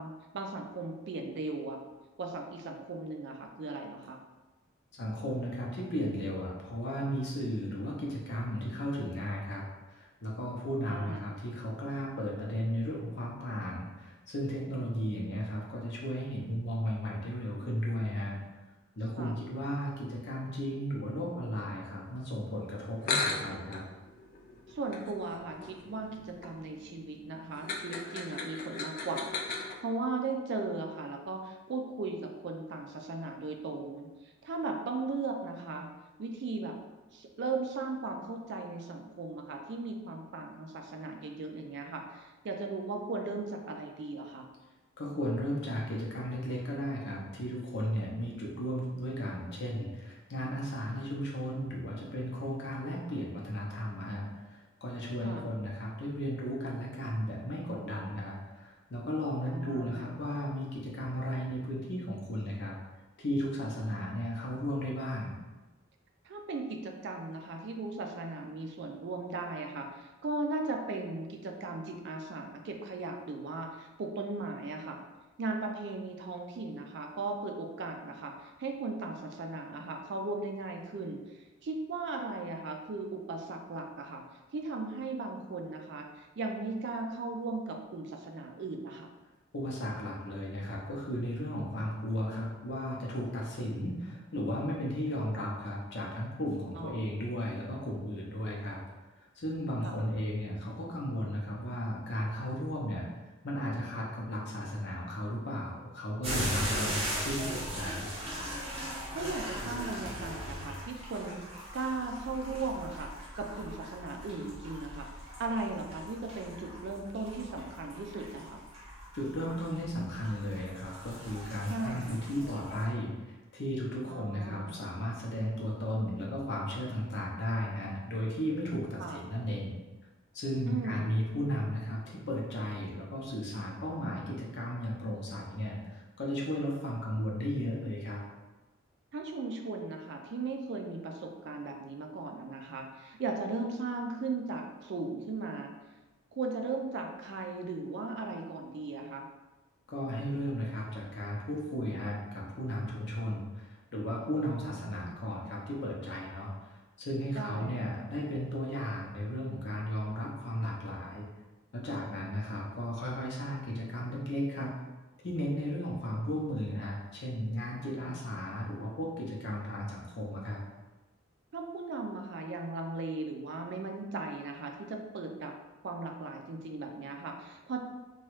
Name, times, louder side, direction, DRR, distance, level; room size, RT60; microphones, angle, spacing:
voice 1, 0.0-1.8 2.2-4.2 10.9-11.3 19.2-19.3 24.7-29.3 29.8-35.9 36.2-36.8 37.1-44.5 55.2-55.5 59.5-60.1 66.2-75.0 75.4-84.2 84.5-89.1 96.8-97.1 99.8-100.0 106.8-107.6 109.1-111.5 111.7-113.1 113.4-115.1 115.4-118.6 121.7-122.2 124.1-124.8 129.0-129.2 130.7-131.2 139.1-145.7 146.3-149.3 154.5-155.2 157.4-157.9 168.0-168.2 171.5-175.5 175.8-177.8, right 3 dB, 60° right, 4 dB, 0.4 m, -37 dB
voice 2, 4.9-18.4 19.0-23.8 45.0-62.7 63.2-65.4 89.5-98.8 99.3-103.1 103.4-108.1 119.1-129.8 130.3-138.2 149.9-161.3 161.7-164.7 165.2-170.6, equal, 60° left, -3 dB, 0.7 m, -35 dB
sound 1, 23.0-29.8, left 4 dB, 45° left, 0.3 m, -37 dB
sound 2, 106.2-122.8, equal, 30° right, 0.8 m, -39 dB
3.0 x 2.3 x 3.0 m, 1.1 s
head